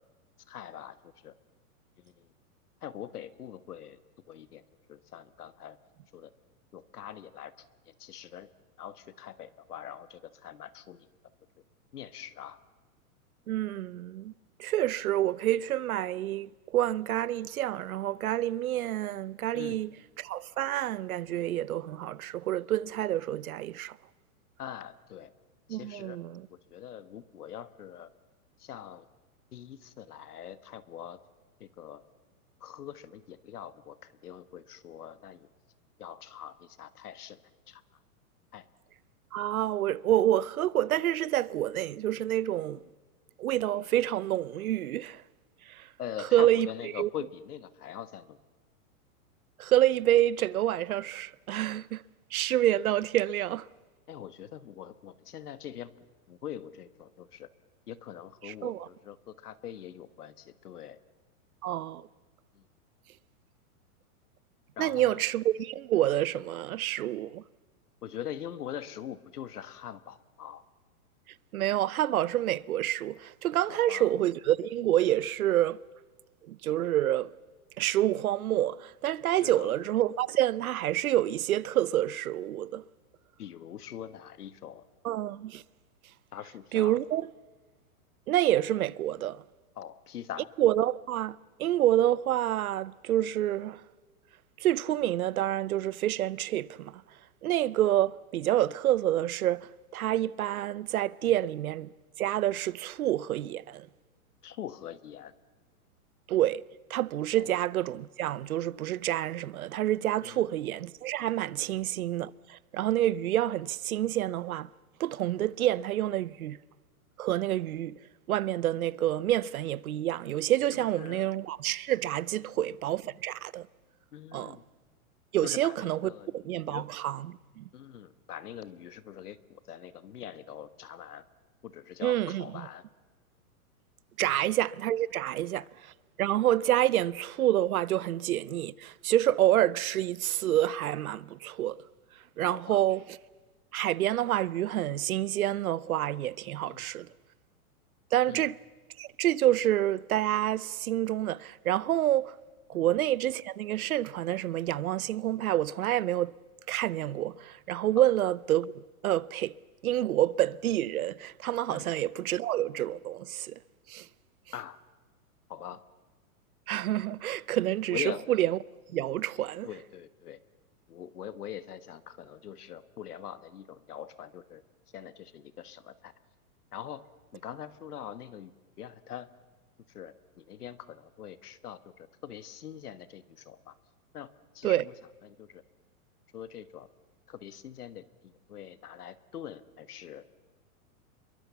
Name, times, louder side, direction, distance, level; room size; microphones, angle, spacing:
voice 1, 0.5-1.3 2.0-2.3 2.8-4.0 4.3-4.6 4.9-5.8 6.1-6.3 6.7-8.5 8.8-11.1 11.9-12.6 19.5-19.8 24.6-25.3 25.7-26.2 26.5-28.1 28.6-29.1 29.5-31.2 31.6-32.0 32.6-35.5 36.0-37.8 38.5-38.7 46.0-48.4 54.1-55.9 56.3-57.5 57.9-61.0 62.5-62.6 64.8-65.2 68.0-70.6 73.7-74.1 79.3-79.7 83.4-84.9 86.3-87.0 89.8-90.5 101.2-101.3 104.4-105.3 107.4-107.5 110.2-110.5 111.6-111.7 120.7-121.3 124.1-124.6 125.4-126.9 127.7-131.2 131.6-132.8 134.2-134.5 135.3-135.7 142.5-142.9 146.7-146.9 148.3-148.4 152.7-152.9 158.0-158.1 161.7-161.9 164.5-164.8 165.5-165.8 167.9-168.2 169.6-170.4 170.9-174.6 174.9-176.1 176.7-177.1 177.3-178.5 178.8-179.3 179.9-183.7 184.1-184.3 184.5-184.9 185.2-185.6 186.3-186.9 187.3-190.3, left 10 dB, 85° left, 1.6 m, -43 dB
voice 2, 13.5-14.3 14.6-19.9 20.2-24.0 25.7-26.5 39.3-42.8 43.4-45.2 45.7-45.9 46.3-46.7 47.0-47.1 49.6-52.0 52.3-53.7 58.4-58.9 61.6-62.1 64.8-67.4 71.5-75.8 76.4-77.3 77.8-82.8 85.0-85.6 86.7-87.3 88.3-89.4 90.6-93.8 94.6-97.0 97.4-101.9 102.2-103.9 106.3-106.6 106.9-114.7 115.0-116.6 117.2-118.0 118.3-123.7 124.3-124.6 125.3-127.7 132.0-132.7 134.2-135.9 136.2-141.8 142.4-143.0 143.7-147.1 148.1-148.6 149.0-152.3 152.7-156.3 156.7-159.5 159.8-163.6 163.9-164.1 166.7-168.6 168.9-169.7 184.6-184.8, right 13 dB, 70° right, 0.8 m, -28 dB
28.0 x 23.0 x 7.0 m
hypercardioid pair, 165°, 44 cm